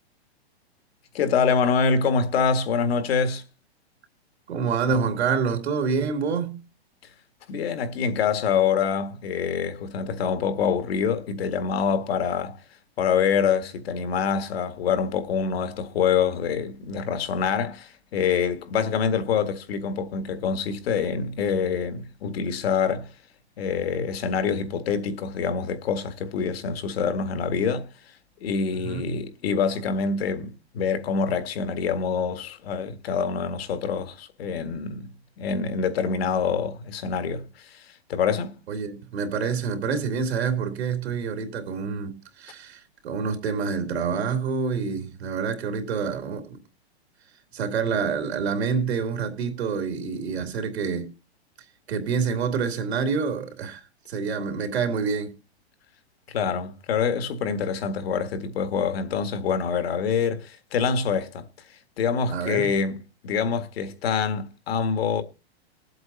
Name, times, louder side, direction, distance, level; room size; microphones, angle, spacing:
voice 1, 1.1-3.4 7.5-12.6 13.0-23.1 23.6-27.9 28.4-35.1 35.4-37.8 38.1-38.6 56.3-61.5 62.0-63.0 63.2-65.2, left 6 dB, 65° left, 1.7 m, -25 dB
voice 2, 4.5-6.6 28.7-29.1 38.7-46.6 47.5-51.1 51.9-53.8 54.1-55.3 62.3-62.7, right 5 dB, 75° right, 2.9 m, -27 dB
19.0 x 7.9 x 4.0 m
hypercardioid pair, 150°, 32 cm